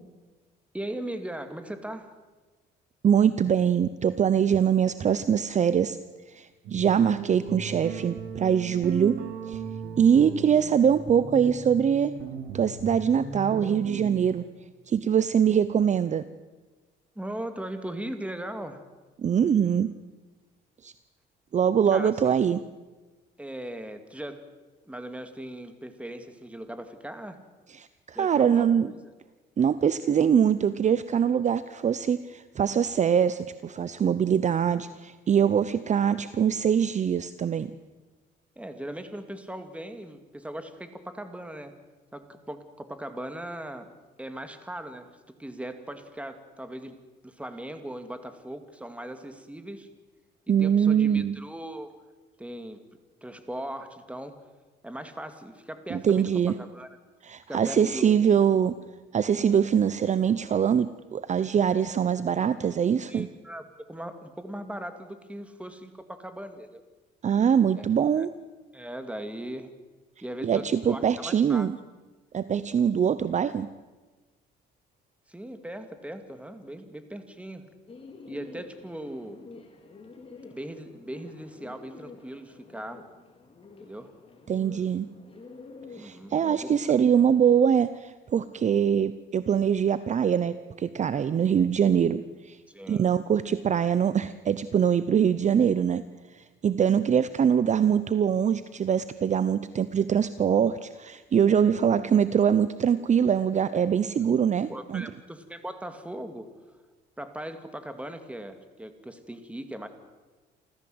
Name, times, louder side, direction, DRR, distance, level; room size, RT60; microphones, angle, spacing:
voice 1, 0.7-2.1 17.2-18.8 21.9-22.4 23.4-24.4 24.9-27.4 28.1-29.1 38.6-41.7 42.1-43.9 44.2-47.0 47.2-49.9 50.6-51.9 52.4-52.8 53.2-54.3 54.8-57.0 57.5-58.4 63.0-66.8 67.7-68.3 68.7-69.7 70.2-71.7 75.3-77.6 78.3-79.4 80.5-83.0 83.8-84.1 85.9-87.1 92.7-93.2 104.2-104.3 104.7-106.5 107.2-109.9, right 1 dB, 5° right, 8 dB, 2.4 m, -39 dB
voice 2, 3.0-6.0 6.3-9.2 9.5-9.6 10.0-12.1 12.5-14.4 14.9-16.2 19.2-19.9 20.8-20.9 21.5-22.6 27.7-28.9 29.6-37.7 50.5-51.4 55.9-56.5 57.2-58.7 59.1-63.3 67.2-68.3 70.4-71.8 72.3-73.7 84.5-85.1 86.0-92.6 92.9-96.0 96.3-105.1, right 8 dB, 40° right, 14 dB, 0.8 m, -23 dB
sound 1, 6.6-14.2, right 5 dB, 85° right, 2.8 m, -37 dB
Bird, 77.9-87.6, left 4 dB, 30° left, 3.9 m, -49 dB
27.5 x 14.5 x 7.9 m, 1.3 s
cardioid pair, 105°, 19 cm